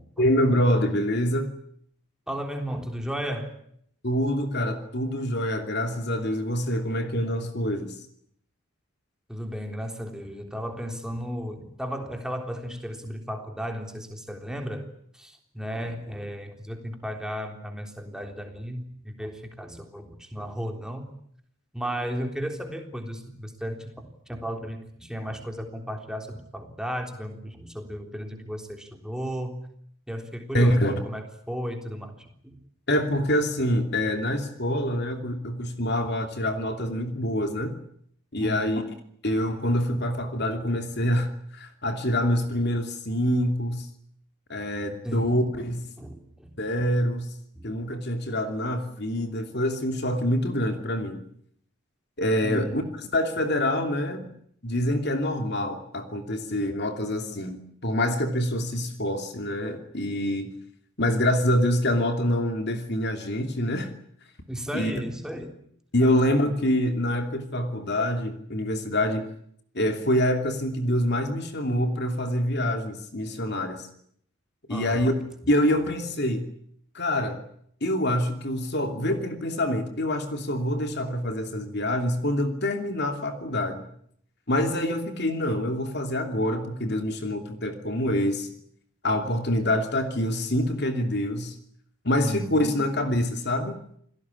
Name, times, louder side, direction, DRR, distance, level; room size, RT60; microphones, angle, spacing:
voice 1, 0.2-1.5 4.0-8.0 30.5-31.0 32.9-37.7 38.3-38.8 39.2-43.9 44.5-45.9 46.6-47.3 47.6-51.2 52.2-52.8 53.1-54.3 54.6-60.5 61.0-63.9 64.7-64.9 65.9-69.3 69.7-73.9 74.7-75.1 75.5-76.5 76.9-77.4 77.8-83.9 84.5-88.5 89.0-91.6 92.0-93.8, left 1 dB, 50° left, 6 dB, 2.9 m, -26 dB
voice 2, 2.3-3.6 9.3-21.1 21.7-29.6 30.1-32.6 38.4-38.8 45.0-45.7 46.0-46.5 47.6-47.7 52.4-52.8 64.5-65.5 74.7-75.1 92.2-92.5, equal, 5° right, 3 dB, 3.6 m, -34 dB
28.5 x 18.0 x 9.8 m, 0.68 s
head